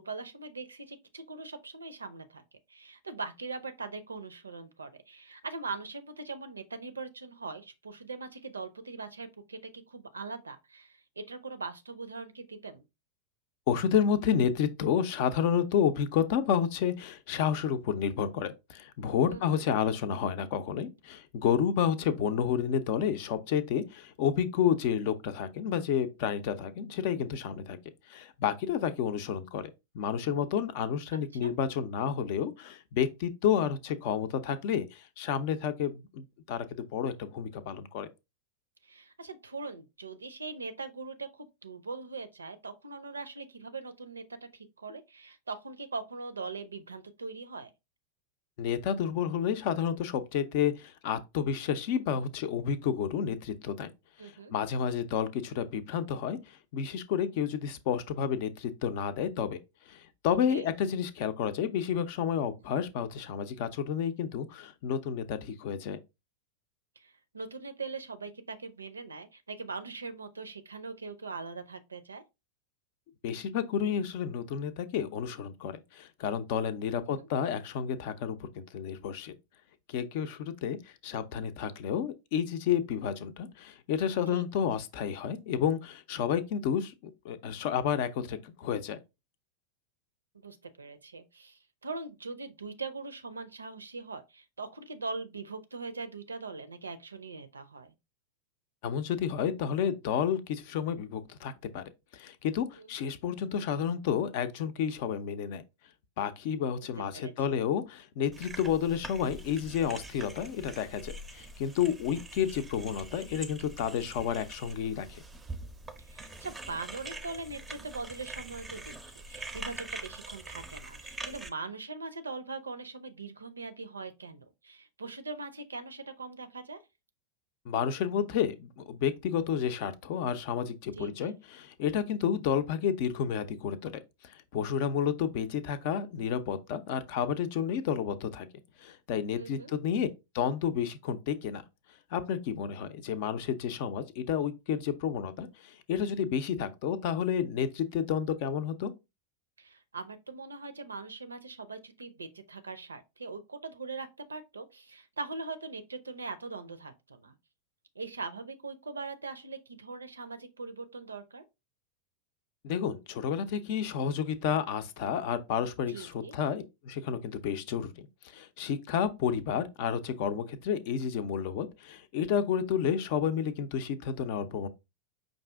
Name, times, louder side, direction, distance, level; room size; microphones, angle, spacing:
voice 1, 0.0-2.4 2.7-12.8 19.3-19.6 31.4-31.5 38.8-47.7 54.2-54.5 60.5-60.7 67.0-72.2 77.0-77.3 84.3-84.4 90.3-97.9 102.8-102.9 107.1-107.6 116.0-126.8 131.0-131.3 139.3-139.7 149.6-157.3 157.9-161.4 165.9-166.3, right 3 dB, 75° right, 0.5 m, -41 dB
voice 2, 13.7-27.8 28.1-36.7 36.9-38.1 48.6-53.9 54.2-59.6 59.9-66.0 73.2-79.3 79.9-80.8 81.0-89.0 98.8-101.8 102.1-105.6 106.2-115.2 127.7-138.5 138.8-140.1 140.3-141.6 142.1-148.9 162.6-167.9 168.3-174.7, left 8 dB, 50° left, 0.5 m, -30 dB
sound 1, 108.3-121.5, right 2 dB, 10° right, 0.5 m, -44 dB
5.4 x 2.6 x 3.4 m
figure-of-eight pair, 90°, 0 cm